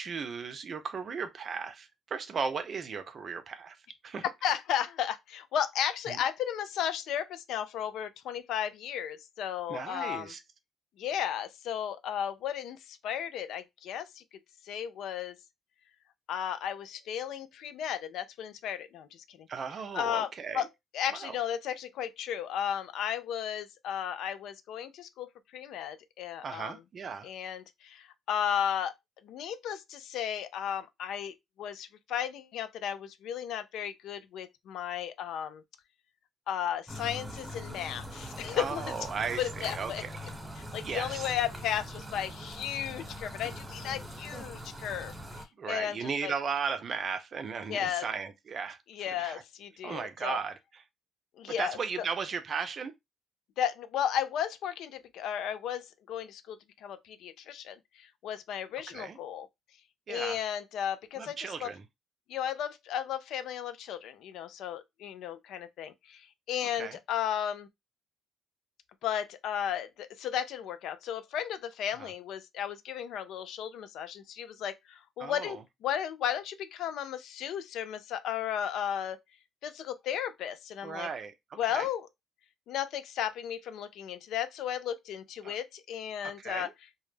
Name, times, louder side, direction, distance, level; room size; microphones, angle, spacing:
voice 1, 0.0-4.3 6.1-6.2 9.7-10.4 19.5-20.7 21.1-21.3 26.4-27.3 38.5-40.3 40.8-41.3 45.6-49.4 49.8-50.8 51.6-52.9 58.9-59.2 60.1-60.4 61.2-61.8 66.7-67.0 72.0-72.1 75.2-75.6 80.8-81.9 85.4-85.6 86.2-86.7, right 5 dB, 50° right, 0.5 m, -36 dB
voice 2, 4.4-10.3 11.0-14.2 14.7-15.4 16.3-19.5 19.9-20.3 20.5-20.7 20.9-26.7 27.2-28.9 29.2-35.6 36.5-38.8 39.4-40.0 40.7-46.3 47.7-48.1 48.9-50.4 51.4-51.8 53.6-59.5 60.1-61.7 62.3-67.7 69.0-79.2 79.6-81.1 81.6-82.1 82.7-86.7, left 9 dB, 75° left, 0.3 m, -34 dB
sound 1, 36.9-45.4, equal, 20° right, 1.1 m, -42 dB
2.2 x 2.0 x 3.2 m
supercardioid pair, 65°, 0 cm